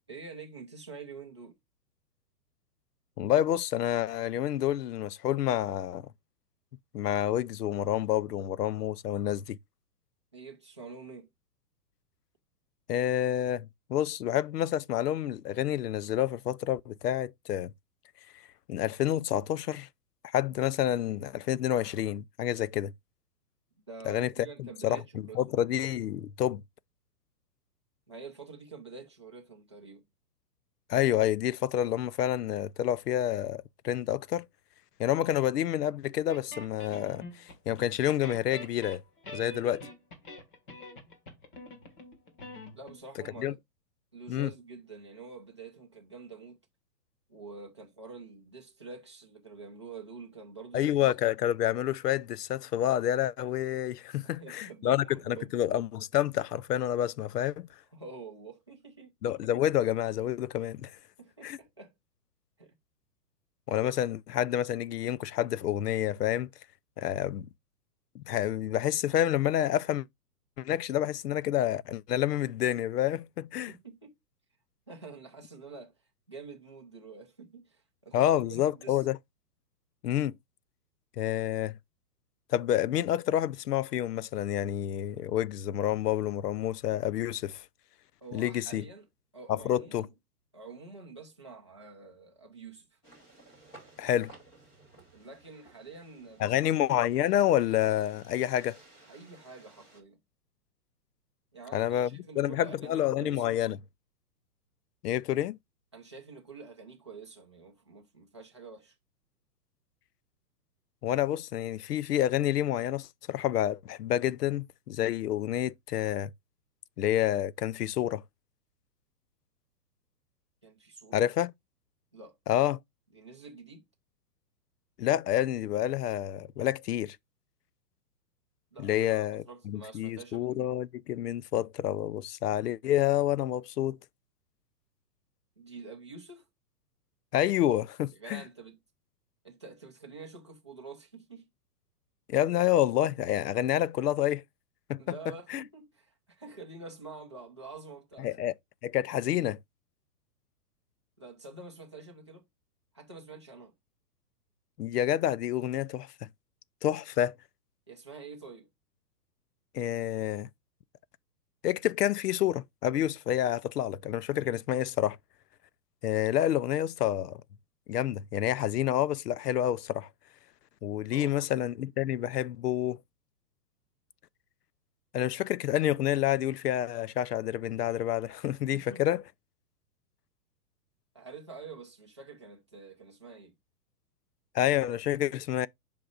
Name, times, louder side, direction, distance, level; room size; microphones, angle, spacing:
voice 1, 0.1-1.5 10.3-11.3 23.9-25.4 28.1-30.0 39.4-39.7 42.7-43.6 44.1-46.6 47.3-50.9 54.2-55.5 57.9-59.1 61.2-61.9 62.6-62.7 73.7-74.1 74.9-75.9 76.3-79.0 88.2-89.1 89.3-90.1 90.5-93.0 95.1-96.7 99.1-100.2 101.5-103.5 105.9-109.0 120.6-121.2 122.1-122.4 123.1-123.8 128.7-130.6 135.6-136.4 138.2-138.8 139.4-141.4 145.0-148.3 151.2-152.4 152.9-153.7 157.9-158.7 164.4-164.6 171.1-171.4 178.7-179.2 181.1-183.6, right 4 dB, 20° right, 0.5 m, -47 dB
voice 2, 3.2-6.1 6.9-9.6 12.9-17.7 18.7-19.9 20.2-22.9 24.1-24.3 24.6-25.0 25.4-26.6 30.9-34.5 35.0-39.0 39.3-39.8 43.4-43.5 44.3-44.5 50.7-57.7 59.2-60.9 61.4-61.6 63.7-66.5 67.0-67.5 68.1-70.1 70.6-73.7 78.1-79.2 80.0-80.4 81.2-81.8 82.5-87.6 88.3-88.8 89.5-90.1 94.0-94.3 96.4-98.8 101.7-102.1 102.4-103.8 105.0-105.6 111.0-116.3 117.0-118.2 121.1-121.5 122.5-122.8 125.0-127.2 128.8-134.0 137.3-138.4 142.3-144.4 144.9-145.2 145.5-145.6 148.2-148.5 148.8-149.6 154.8-156.1 156.8-157.3 159.7-160.5 161.6-165.2 166.0-167.4 167.9-170.1 170.8-173.0 175.1-179.2 184.5-185.7, left 12 dB, 80° left, 0.6 m, -28 dB
sound 1, 36.3-37.8 38.1-43.0, left 2 dB, 35° left, 1.7 m, -45 dB
sound 2, 93.0-100.0, right 2 dB, 10° left, 1.0 m, -56 dB
7.8 x 5.2 x 2.4 m
hypercardioid pair, 180°, 47 cm